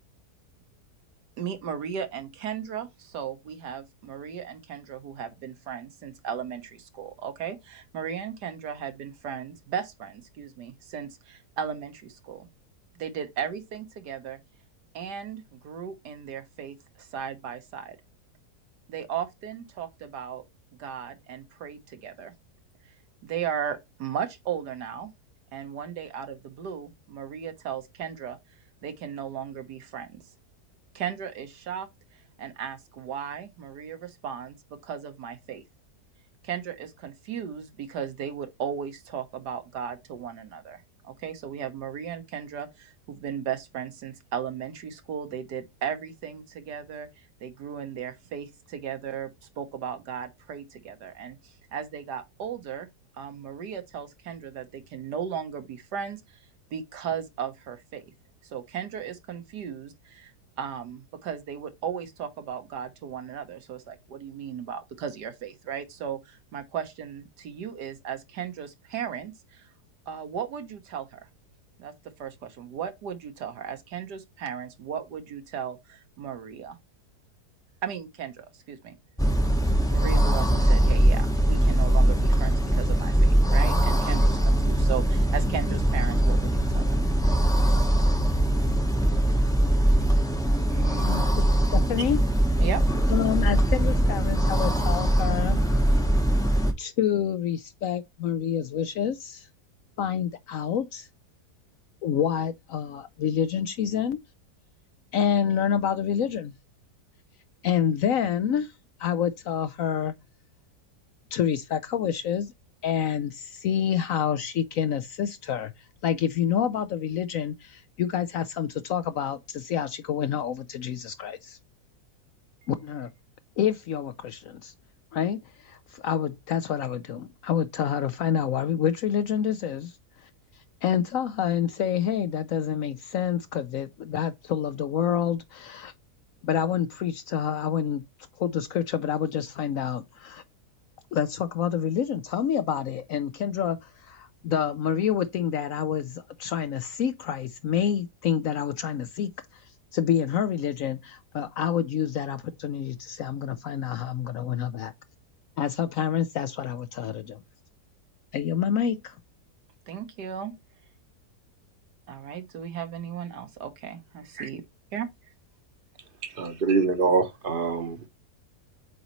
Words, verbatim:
meet Maria and Kendra. So we have Maria and Kendra who have been friends since elementary school, okay? Maria and Kendra had been friends, best friends, excuse me, since elementary school. They did everything together and grew in their faith side by side. They often talked about God and prayed together. They are much older now, and one day out of the blue, Maria tells Kendra they can no longer be friends. Kendra is shocked and asks why. Maria responds, because of my faith. Kendra is confused because they would always talk about God to one another. Okay, so we have Maria and Kendra who've been best friends since elementary school. They did everything together. They grew in their faith together, spoke about God, prayed together. And as they got older, um, Maria tells Kendra that they can no longer be friends because of her faith. So Kendra is confused um, because they would always talk about God to one another. So it's like, what do you mean about because of your faith, right? So my question to you is, as Kendra's parents, uh, what would you tell her? That's the first question. What would you tell her? As Kendra's parents, what would you tell Maria? I mean, Kendra, excuse me. Maria also said, hey, yeah, we can no longer be friends because of my faith, right? And Kendra's confused. So as Kendra's parents, what would you tell her? Stephanie? Yep. Um, as Kendra's parents, I would tell her to respect Maria's wishes, find out what uh, religion she's in, and learn about the religion. And then I would tell her to respect her wishes and see how she can assist her. Like, if you know about the religion, you guys have something to talk about to see how she can win her over to Jesus Christ. Win her, if you're Christians, right? I would. That's what I would do. I would tell her to find out what, which religion this is, and tell her and say, hey, that doesn't make sense because God so loved the world. But I wouldn't preach to her. I wouldn't quote the scripture, but I would just find out. Let's talk about the religion. Tell me about it. And Kendra, the Maria would think that I was trying to seek Christ, may think that I was trying to seek to be in her religion, but I would use that opportunity to say, I'm going to find out how I'm going to win her back. As her parents, that's what I would tell her to do. I yield my mic. Thank you. All right. Do we have anyone else? Okay. I see you here. Uh, good evening, all. Um,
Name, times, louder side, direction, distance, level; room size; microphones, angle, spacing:
voice 1, 1.4-12.5 12.9-14.4 14.9-18.0 18.9-20.4 20.8-22.3 23.2-25.1 25.5-28.4 28.8-30.2 30.9-31.9 32.4-34.6 34.8-35.6 36.4-49.3 49.6-52.9 53.2-56.2 56.7-58.0 58.4-60.3 60.6-69.7 70.1-71.2 71.8-71.9 72.2-76.8 77.8-78.9 79.9-87.0 90.7-91.2 92.6-92.8 159.9-160.5 162.1-164.6 164.9-165.1 166.2-166.8, right 8 dB, 80° right, 1.6 m, -36 dB
sound 1, 79.2-96.7, right 1 dB, 5° left, 0.6 m, -22 dB
voice 2, 90.8-91.4 91.7-92.2 93.1-95.6 96.8-99.5 100.0-101.1 102.0-104.2 105.1-106.5 107.6-108.7 109.0-110.1 111.3-112.5 112.8-115.7 116.0-121.6 122.7-123.1 123.6-124.7 125.1-129.9 130.8-135.9 136.4-138.0 138.4-140.4 141.1-149.6 149.9-154.9 155.6-157.4 158.3-159.2, left 9 dB, 65° left, 0.8 m, -28 dB
voice 3, 166.4-168.1, right 4 dB, 40° right, 0.9 m, -24 dB
7.9 x 4.0 x 3.0 m
omnidirectional pair, 1.8 m